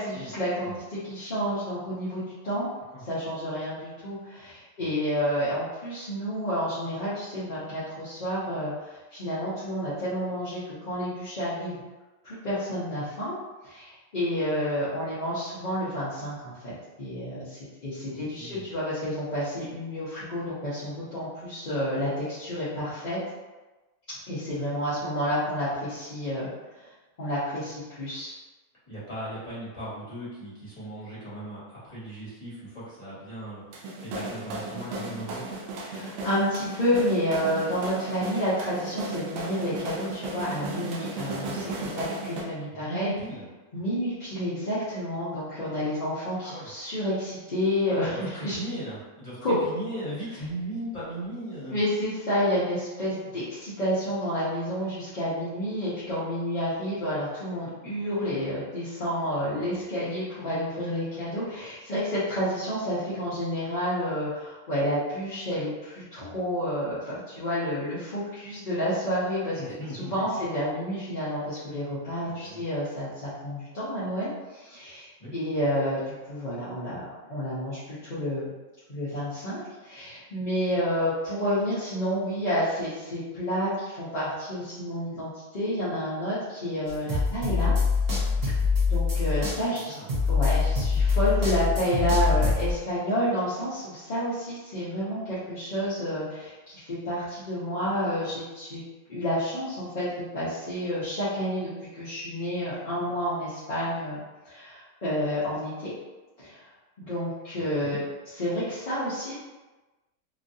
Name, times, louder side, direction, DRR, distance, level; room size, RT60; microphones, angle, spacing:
voice 1, 0.0-2.7 3.0-11.7 12.2-13.4 13.6-23.2 24.3-26.5 26.8-26.9 27.2-28.3 35.8-43.1 43.7-48.6 49.4-49.5 51.7-69.6 70.0-73.1 73.4-77.0 77.3-78.5 78.9-87.7 88.5-88.6 88.9-89.9 90.3-98.8 99.1-100.1 100.3-104.2 104.4-105.9 106.4-106.6 107.0-108.0 108.3-109.3, equal, 40° left, -11 dB, 0.8 m, -30 dB
voice 2, 18.1-18.7 28.9-35.4 42.7-43.5 46.4-46.7 47.9-51.8 53.0-53.3 59.4-59.7 69.6-70.2 72.2-72.6 75.2-75.3 89.6-90.1 107.8-108.0, right 1 dB, 25° left, -10 dB, 1.3 m, -38 dB
sound 1, 33.7-42.4, right 2 dB, 75° right, 1.0 m, -35 dB
sound 2, 86.9-92.7, left 4 dB, 50° right, 1.0 m, -24 dB
3.0 x 2.5 x 2.6 m, 1.2 s
omnidirectional pair, 1.4 m